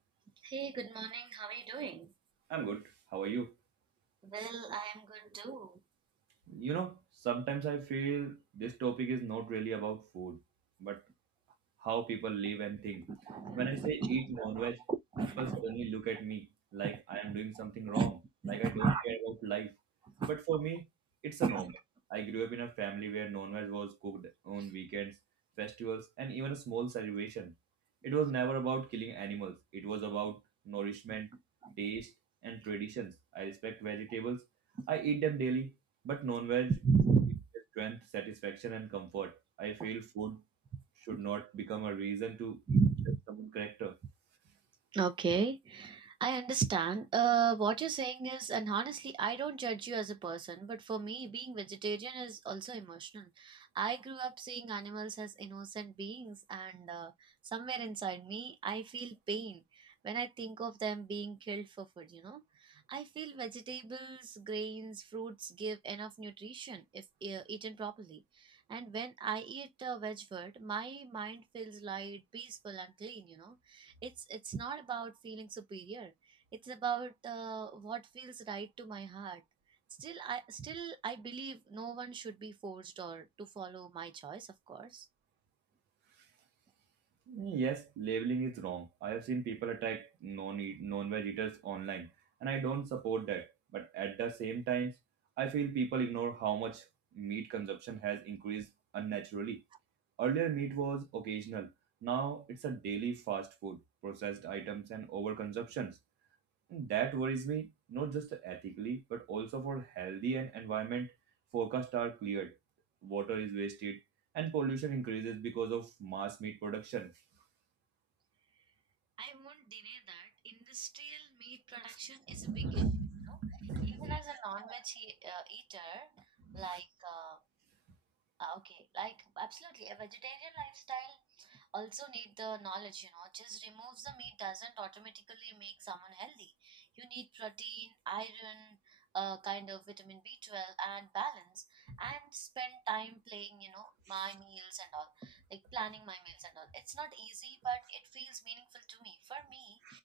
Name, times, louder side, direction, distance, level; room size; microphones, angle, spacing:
voice 1, 0.4-2.1 4.2-5.8 13.1-15.7 16.8-16.9 17.2-17.4 17.9-18.1 18.4-19.1 20.2-20.3 21.4-21.7 24.6-24.7 31.6-31.8 34.8-34.9 36.8-37.4 39.8-40.0 42.7-43.2 44.9-79.4 80.0-85.1 119.2-122.8 124.0-126.1 126.5-127.4 128.4-150.0, right 6 dB, 30° right, 0.5 m, -38 dB
voice 2, 2.5-3.5 6.5-10.4 10.8-11.0 11.8-13.1 13.5-14.8 15.4-16.5 16.7-18.1 18.5-19.7 20.3-20.8 21.2-21.7 22.1-25.2 25.6-27.5 28.0-30.4 30.6-31.3 31.8-32.1 32.4-34.4 34.9-35.7 36.0-36.7 37.8-40.4 41.0-42.6 43.4-44.0 87.3-92.1 92.4-94.9 95.4-96.9 97.1-98.7 98.9-99.6 100.2-101.7 102.0-106.0 106.7-111.1 111.5-112.5 113.0-114.0 114.3-117.1 122.3-124.8 126.5-126.6 149.8-150.0, right 7 dB, 80° right, 1.0 m, -37 dB
3.7 x 2.5 x 2.3 m
cardioid pair, 110°, 17 cm